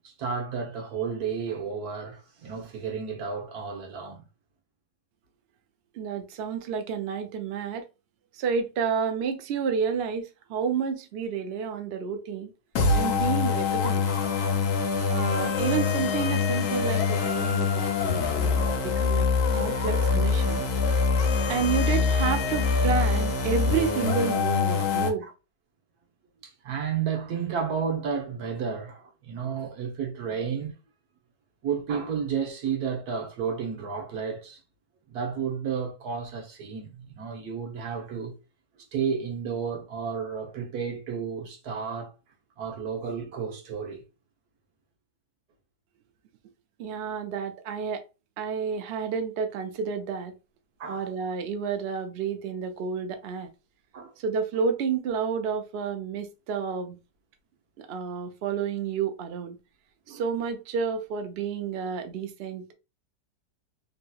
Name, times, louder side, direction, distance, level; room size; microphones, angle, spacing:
voice 1, 0.0-4.3 12.9-13.0 25.2-25.3 26.4-30.7 31.6-34.6 35.1-38.4 38.9-42.1 42.6-44.0 50.8-51.0 53.9-54.2, right 6 dB, 70° right, 1.3 m, -32 dB
voice 2, 5.9-7.8 8.3-12.5 12.9-14.2 15.1-19.3 19.5-20.6 21.5-25.3 46.8-48.0 48.4-50.3 50.9-53.5 54.2-57.0 57.8-59.6 60.1-62.7, right 6 dB, 85° right, 0.5 m, -30 dB
sound 1, 12.8-25.1, left 5 dB, 70° left, 1.2 m, -24 dB
3.2 x 2.8 x 2.2 m
omnidirectional pair, 1.8 m